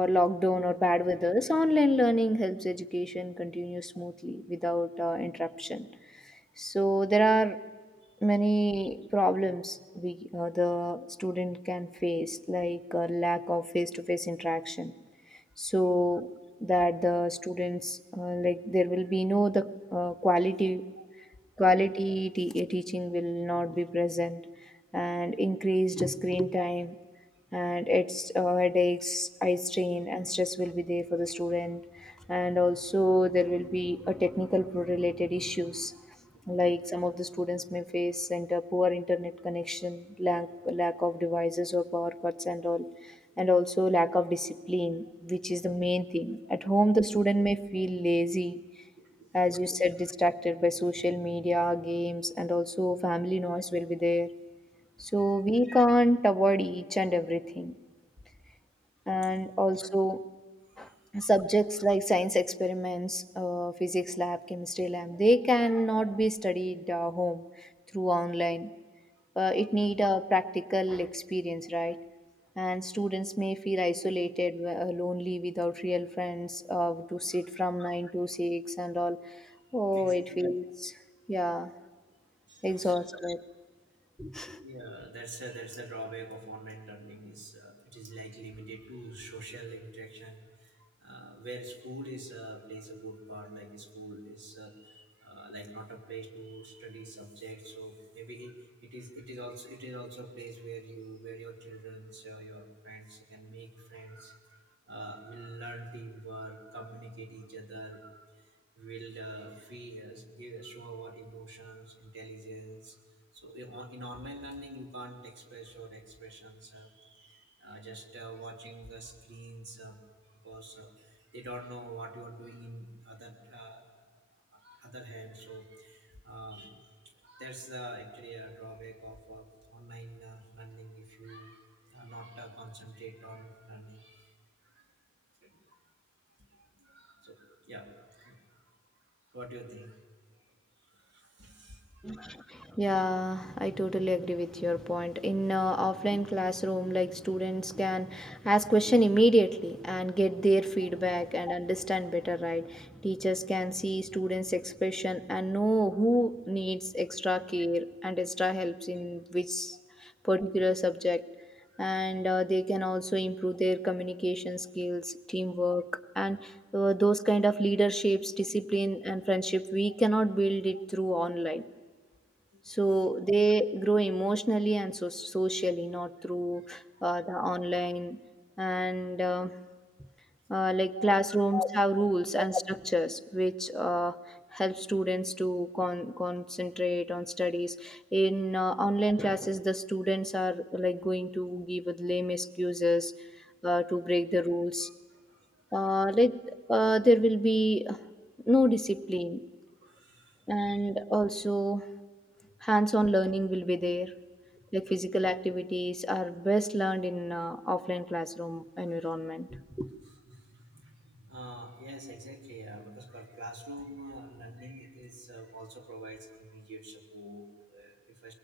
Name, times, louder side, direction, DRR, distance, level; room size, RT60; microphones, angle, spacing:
voice 1, 0.0-5.9 6.6-7.6 8.2-14.9 15.6-16.3 16.6-20.8 21.6-24.4 24.9-27.0 27.5-35.9 36.5-48.6 49.3-54.3 55.0-57.7 59.1-60.2 60.8-67.4 67.9-68.7 69.4-72.0 72.6-79.2 79.7-80.9 81.3-81.7 82.6-83.4 84.2-84.6 142.0-159.8 160.2-161.2 161.8-165.9 166.2-171.6 172.7-178.2 178.6-179.5 180.5-184.2 184.5-193.1 193.6-194.9 195.7-198.0 198.5-199.4 200.5-201.8 202.6-204.1 204.7-209.9, equal, 5° left, 6 dB, 0.9 m, -28 dB
voice 2, 49.0-49.3 55.0-55.3 59.2-59.4 60.7-61.1 69.6-69.7 71.6-71.7 77.3-77.4 79.6-80.1 82.5-83.0 84.6-108.5 108.8-113.0 113.3-120.0 120.3-124.1 124.5-126.9 127.2-134.3 134.6-134.9 135.4-135.8 136.4-138.8 139.3-140.0 140.9-142.2 161.7-161.8 172.5-172.7 176.5-177.1 180.9-181.1 181.8-182.0 193.0-193.1 194.8-195.8 199.8-200.5 204.5-204.7 209.0-209.1 210.0-218.3, right 2 dB, 65° right, 3 dB, 3.6 m, -46 dB
23.0 x 21.5 x 9.2 m, 1.5 s
head